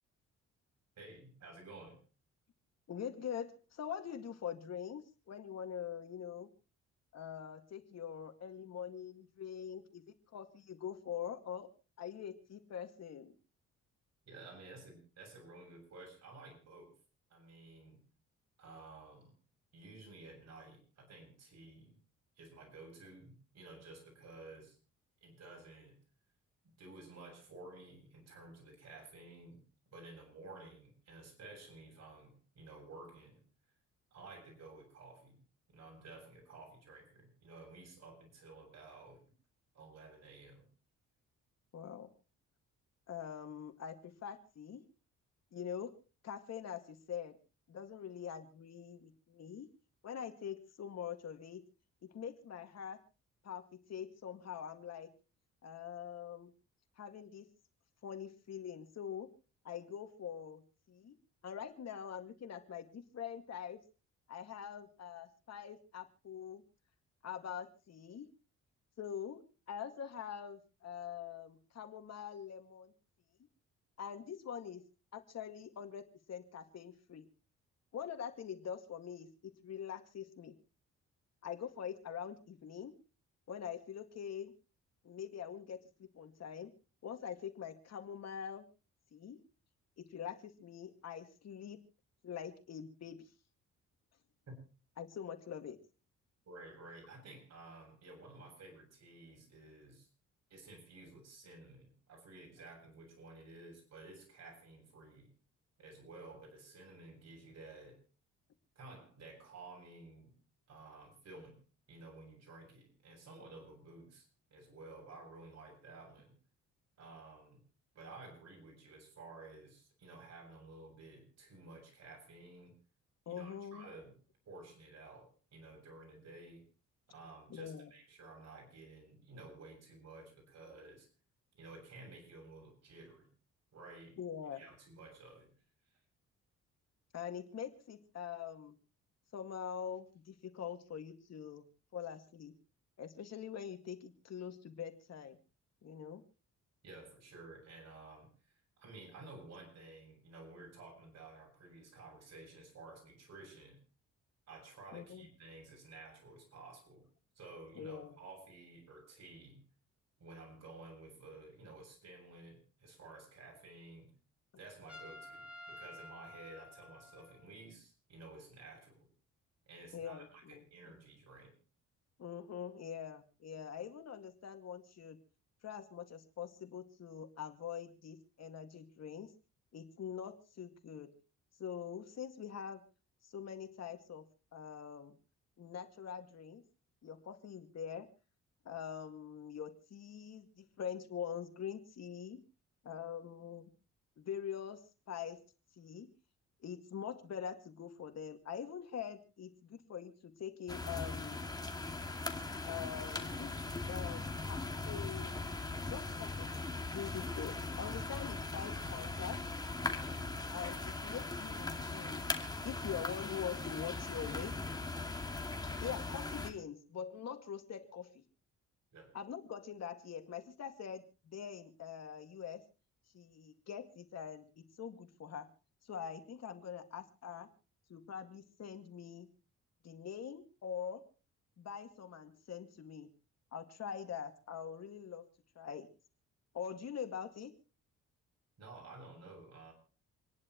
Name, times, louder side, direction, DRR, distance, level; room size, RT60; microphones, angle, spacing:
voice 1, 1.0-2.0 14.3-16.9 17.3-18.0 18.6-19.4 19.7-22.0 22.4-24.8 25.2-26.0 26.8-29.6 29.9-33.4 34.1-35.4 35.7-39.2 39.7-40.6 94.5-94.6 96.5-100.1 100.5-105.3 105.8-108.0 108.8-110.4 110.7-111.6 111.9-116.3 117.0-117.6 117.9-122.7 123.3-124.2 124.5-126.7 127.1-131.1 131.5-133.3 133.7-134.2 134.5-135.5 146.8-153.8 154.5-157.1 157.4-159.6 160.2-164.1 164.6-169.1 169.7-171.5 218.9-219.2 238.6-239.7, right 2 dB, 60° right, 2 dB, 7.5 m, -53 dB
voice 2, 2.9-6.5 7.1-10.0 10.3-11.7 12.0-13.3 41.7-42.1 43.1-44.8 45.5-46.0 46.2-47.4 47.7-49.7 50.0-51.6 52.1-53.0 53.4-55.1 55.6-56.5 57.0-57.5 58.0-59.3 59.6-60.6 60.9-61.2 61.4-63.8 64.3-66.6 67.2-68.3 69.0-72.9 74.0-74.8 75.1-77.3 77.9-80.5 81.4-82.9 83.5-84.5 85.0-85.8 86.1-86.7 87.0-88.7 89.1-89.4 90.0-91.8 92.2-93.2 95.0-95.8 123.3-123.9 127.5-127.9 134.2-134.6 137.1-138.8 139.3-141.6 141.9-142.5 143.0-145.4 145.8-146.2 154.9-155.3 157.8-158.1 169.9-170.6 172.2-175.2 175.6-179.3 179.7-181.2 181.6-182.8 183.2-185.2 185.6-186.6 187.0-188.1 188.7-192.4 192.8-193.7 194.2-194.8 195.1-195.4 195.8-196.1 196.6-201.4 202.7-205.3 205.9-206.5 206.9-209.4 210.5-212.2 212.6-214.6 215.8-218.2 219.1-222.6 223.1-225.5 225.8-227.5 227.9-229.3 229.8-231.1 231.6-233.1 233.5-235.3 235.6-235.9 236.5-237.5, left 8 dB, 60° left, 7 dB, 2.1 m, -44 dB
Trumpet, 164.9-167.6, left 1 dB, 5° right, 5.9 m, -52 dB
sound 1, 200.7-216.5, left 3 dB, 15° left, 2.3 m, -40 dB
28.0 x 10.5 x 3.1 m, 0.36 s
cardioid pair, 90°, 30 cm